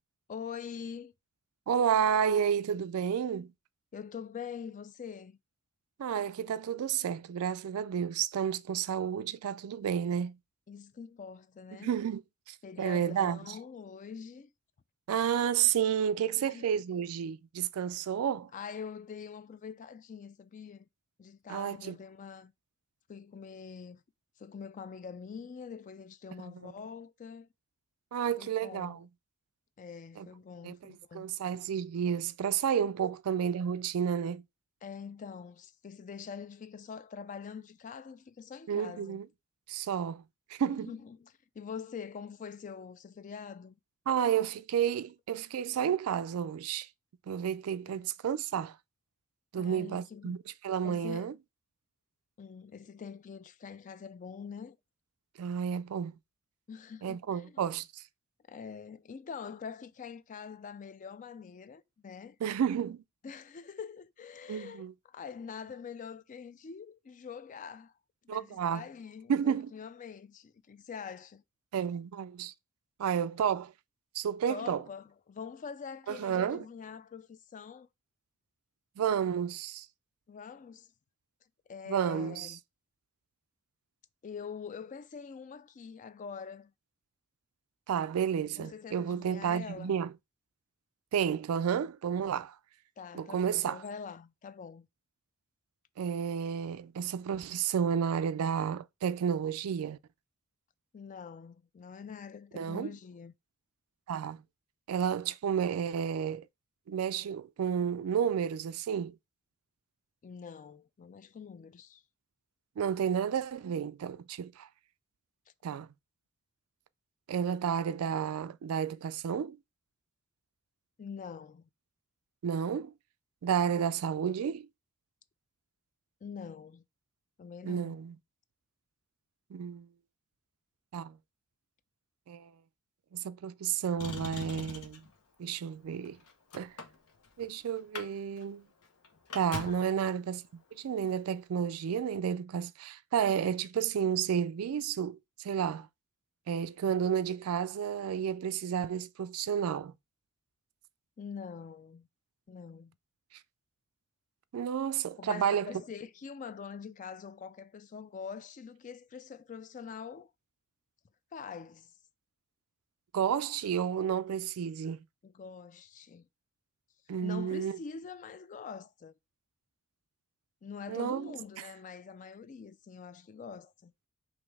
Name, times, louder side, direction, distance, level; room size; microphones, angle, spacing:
voice 1, 0.3-1.1 3.9-5.4 10.7-11.9 12.6-14.5 16.4-16.7 18.5-20.9 21.2-22.5 23.1-24.0 24.4-27.5 28.4-29.0 29.8-31.3 34.8-39.2 40.6-43.7 47.9-48.1 49.5-50.4 50.8-51.3 52.4-54.8 56.7-57.6 58.5-62.4 63.2-67.9 68.2-71.4 74.5-77.9 80.3-80.9 81.7-82.6 84.2-86.7 88.6-89.9 93.0-94.9 100.9-103.3 110.2-112.0 121.0-121.7 126.2-126.8 127.4-128.0 139.7-139.9 151.2-152.1 152.5-152.9 155.2-160.3 161.3-161.9 165.2-166.3 167.2-169.1 170.6-173.9, left 6 dB, 35° left, 0.3 m, -44 dB
voice 2, 1.7-3.5 6.0-10.4 11.8-12.2 12.5-13.5 15.1-18.5 21.5-22.0 26.4-26.7 28.1-29.1 30.2-30.3 30.6-34.4 38.7-39.3 39.7-40.2 40.5-40.9 44.1-46.9 47.3-48.8 49.5-50.4 50.6-51.3 55.4-56.1 57.0-58.0 62.4-63.0 64.5-64.9 68.3-68.9 69.3-69.7 71.7-72.5 73.0-73.7 74.1-74.8 76.1-76.6 79.0-79.9 81.9-82.6 87.9-90.1 91.1-92.6 93.1-93.8 96.0-100.0 102.5-102.9 104.1-104.4 104.9-106.4 106.9-109.2 112.8-114.7 115.6-115.9 117.3-119.6 122.4-122.9 123.4-124.7 127.6-128.1 129.5-129.9 130.9-131.2 132.3-132.5 133.1-135.0 135.4-136.2 136.5-136.7 137.4-138.6 139.3-145.9 146.5-149.9 154.5-155.7 163.1-165.0 167.1-167.8 170.9-171.7, right 8 dB, 70° right, 0.3 m, -31 dB
Motor vehicle (road), 134.0-135.1 135.9-137.4 137.8-138.1 138.4-138.5 138.8-139.9 141.0-141.1, left 4 dB, 85° left, 1.0 m, -42 dB
5.1 x 3.1 x 3.4 m
head